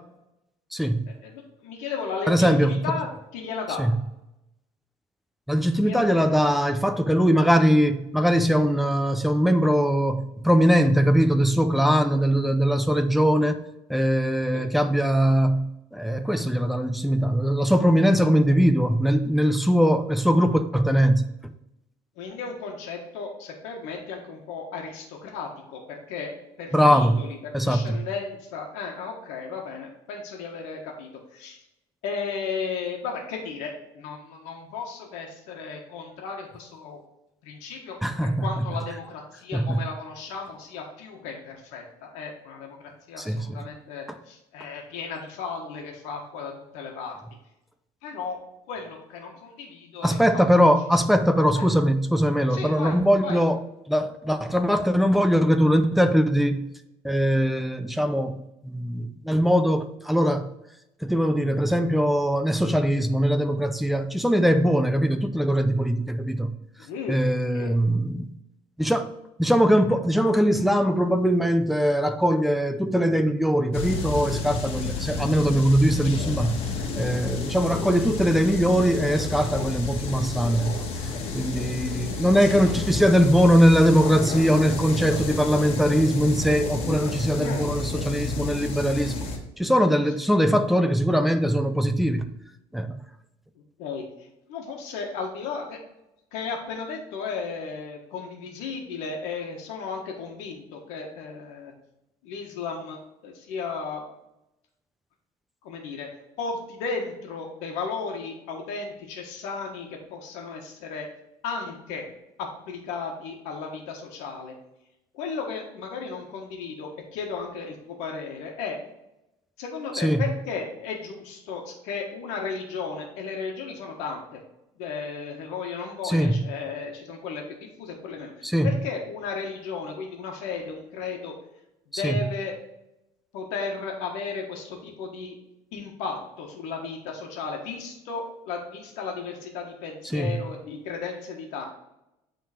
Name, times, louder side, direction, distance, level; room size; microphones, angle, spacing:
voice 1, 0.7-1.0 2.3-2.8 3.8-4.0 5.5-13.6 13.9-21.5 26.7-27.2 27.5-28.0 38.0-38.7 39.5-39.8 43.2-43.6 44.1-44.2 50.0-53.6 53.9-56.7 57.0-60.5 61.0-66.5 67.1-68.3 68.8-69.1 69.4-76.6 77.0-81.1 81.3-89.3 89.6-92.3 92.7-93.0 119.9-120.2 126.0-126.4 128.4-128.7 131.9-132.2 140.0-140.3, equal, ahead, 0.5 m, -21 dB
voice 2, 1.2-3.8 5.8-6.3 14.5-14.6 22.2-26.3 26.6-31.6 32.0-37.0 37.4-47.2 48.0-48.4 48.7-50.4 51.6-51.7 52.5-53.0 53.2-53.4 66.8-67.2 67.5-67.7 78.1-78.2 87.4-87.6 90.3-90.4 93.8-94.0 94.5-95.8 96.3-101.7 102.2-104.0 105.6-106.1 106.4-111.1 111.4-112.1 112.4-114.5 115.1-118.8 119.6-124.4 124.8-127.4 127.8-128.3 128.6-131.3 131.9-132.5 133.3-135.4 135.7-141.7, left 5 dB, 85° left, 1.4 m, -35 dB
sound 1, 73.7-89.4, left 3 dB, 55° left, 1.4 m, -31 dB
8.5 x 3.7 x 5.0 m
cardioid pair, 140°, 11 cm